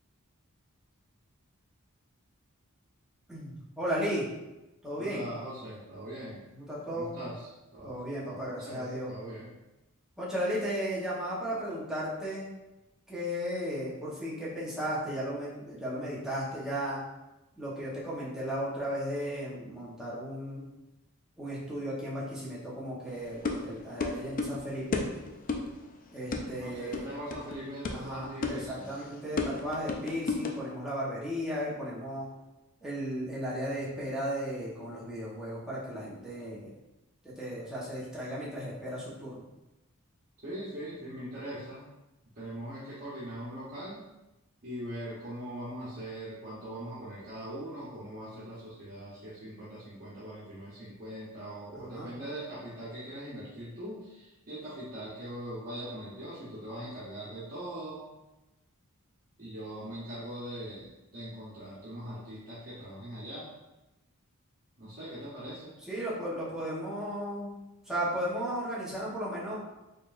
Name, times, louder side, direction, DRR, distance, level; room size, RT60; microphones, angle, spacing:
voice 1, 3.3-4.2 4.8-5.3 6.5-7.2 7.8-9.1 10.2-12.5 13.1-17.0 17.6-20.7 21.4-25.1 26.1-27.1 27.9-32.3 32.8-36.7 37.2-39.5 51.7-52.1 65.9-67.6 67.8-69.6, equal, ahead, -9 dB, 1.2 m, -35 dB
voice 2, 5.0-6.4 6.9-9.5 26.5-28.9 40.4-41.9 42.3-44.0 44.6-58.1 59.4-63.5 64.8-65.7, right 1 dB, 45° right, -10 dB, 1.1 m, -41 dB
sound 1, 23.1-30.7, left 3 dB, 40° left, 0.4 m, -34 dB
4.3 x 3.3 x 2.6 m, 1.0 s
head